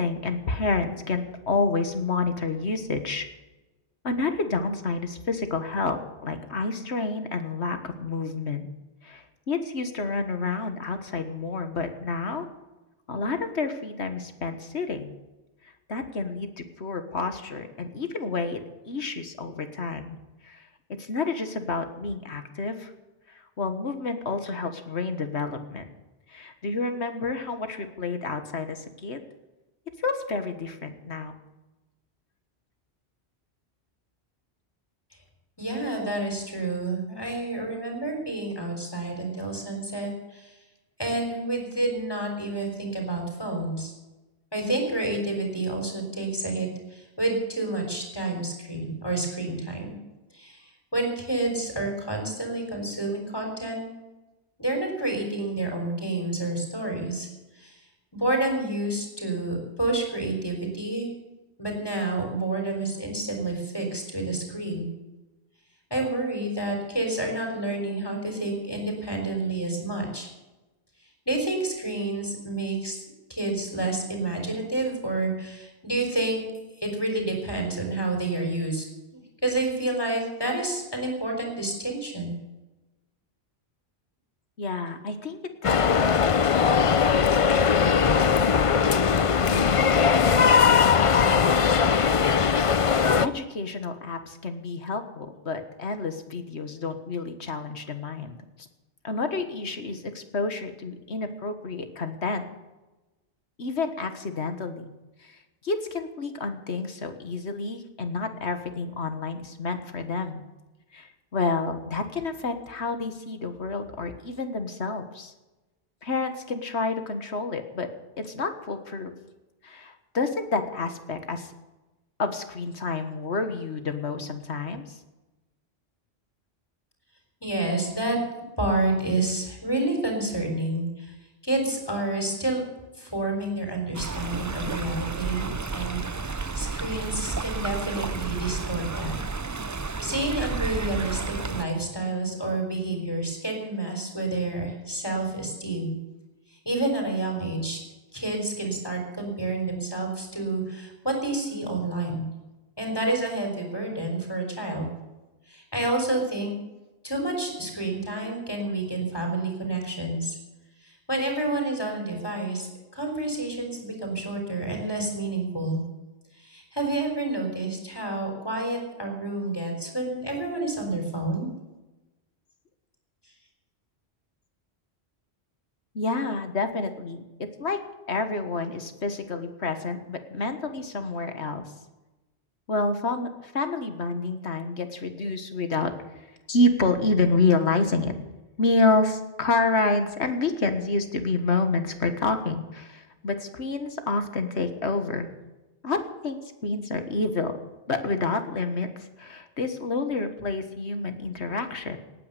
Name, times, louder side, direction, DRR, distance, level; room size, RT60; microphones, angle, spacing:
voice 1, 0.0-3.3 4.0-8.7 9.0-12.5 13.1-15.1 15.9-18.6 18.8-20.2 20.4-20.7 21.0-22.9 23.3-25.9 26.3-29.2 30.0-31.4 84.6-88.7 89.5-92.3 93.2-98.7 99.0-102.4 103.6-104.9 105.2-105.4 105.6-110.4 110.9-115.3 116.0-117.9 118.2-119.1 119.6-121.5 122.2-125.0 158.2-158.3 175.9-177.2 177.6-177.8 178.1-181.6 182.7-185.9 186.5-188.1 188.6-195.3 195.8-196.0 196.2-197.5 197.9-202.0, left 3 dB, 85° left, 8 dB, 1.8 m, -29 dB
voice 2, 35.6-40.5 41.0-43.9 44.5-50.0 50.3-53.9 54.6-57.3 57.6-57.8 58.1-61.1 61.6-64.9 65.9-70.3 71.3-73.0 73.3-76.4 76.8-78.8 79.1-82.3 127.4-128.2 128.6-131.1 131.4-132.6 132.9-135.4 135.7-139.1 140.0-146.0 146.7-147.8 148.1-152.3 152.8-154.9 155.5-156.5 157.0-160.4 160.8-165.8 166.4-171.5, right 2 dB, 20° left, 2 dB, 3.9 m, -29 dB
sound 1, 85.6-93.3, left 6 dB, 45° left, 0.5 m, -20 dB
Stream, 133.9-141.6, right 4 dB, 25° right, 0.4 m, -32 dB
18.5 x 9.5 x 6.8 m, 1.1 s
omnidirectional pair, 1.1 m